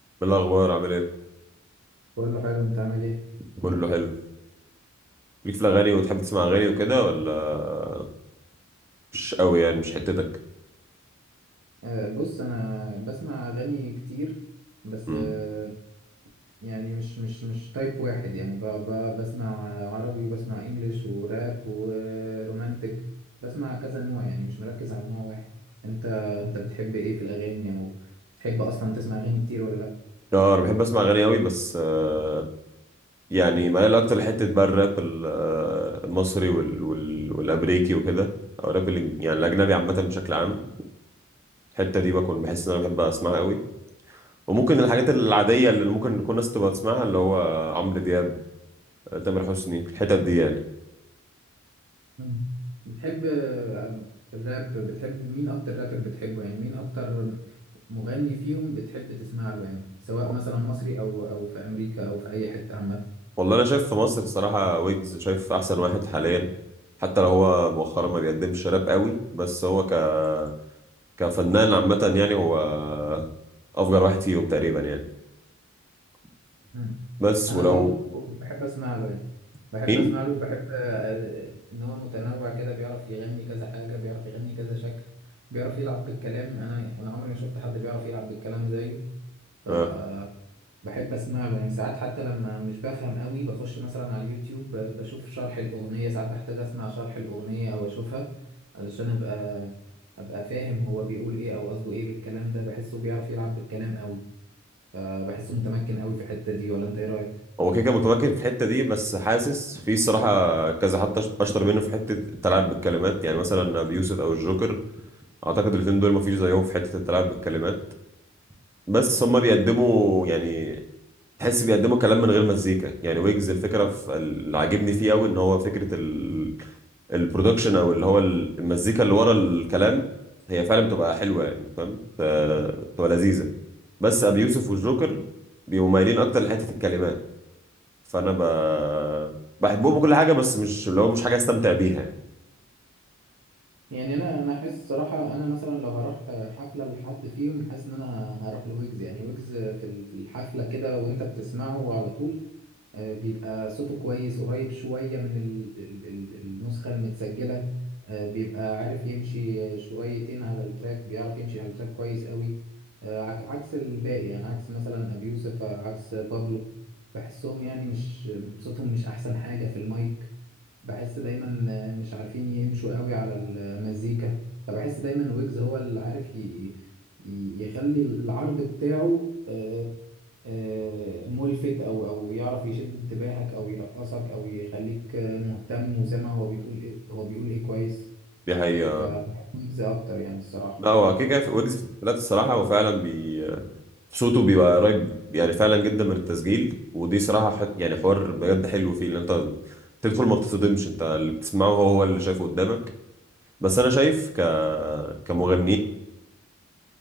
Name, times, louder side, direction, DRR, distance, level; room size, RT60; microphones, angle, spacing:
voice 1, 0.2-1.0 3.6-4.1 5.4-8.1 9.1-10.2 15.1-15.3 30.3-32.4 33.3-38.3 38.6-40.6 41.8-43.6 44.5-48.3 49.1-50.6 63.4-66.5 67.0-70.5 71.2-73.3 73.8-75.0 77.2-77.9 79.9-80.1 89.7-89.9 107.6-114.8 115.4-117.7 118.9-120.8 121.4-126.5 127.1-130.0 130.5-132.7 133.0-133.5 134.0-135.2 135.7-137.1 138.1-139.4 139.6-142.1 188.5-189.1 190.8-193.6 194.1-199.5 200.0-202.8 203.6-205.8, right 1 dB, 15° right, 4 dB, 0.4 m, -22 dB
voice 2, 2.2-3.2 11.8-14.4 14.8-15.8 16.6-23.0 23.4-25.5 25.8-27.9 28.4-29.9 52.2-52.5 52.8-54.1 54.3-57.4 57.9-63.0 76.7-77.0 77.5-79.2 79.7-85.0 85.5-89.1 89.6-90.3 90.8-98.3 98.7-99.7 100.2-104.2 104.9-107.3 143.9-152.4 152.9-157.8 158.1-162.6 163.0-166.7 167.1-170.2 170.8-176.7 177.2-179.9 180.4-188.1 189.0-190.8, right 1 dB, 85° right, 0 dB, 0.6 m, -31 dB
5.2 x 2.2 x 3.1 m, 0.87 s
head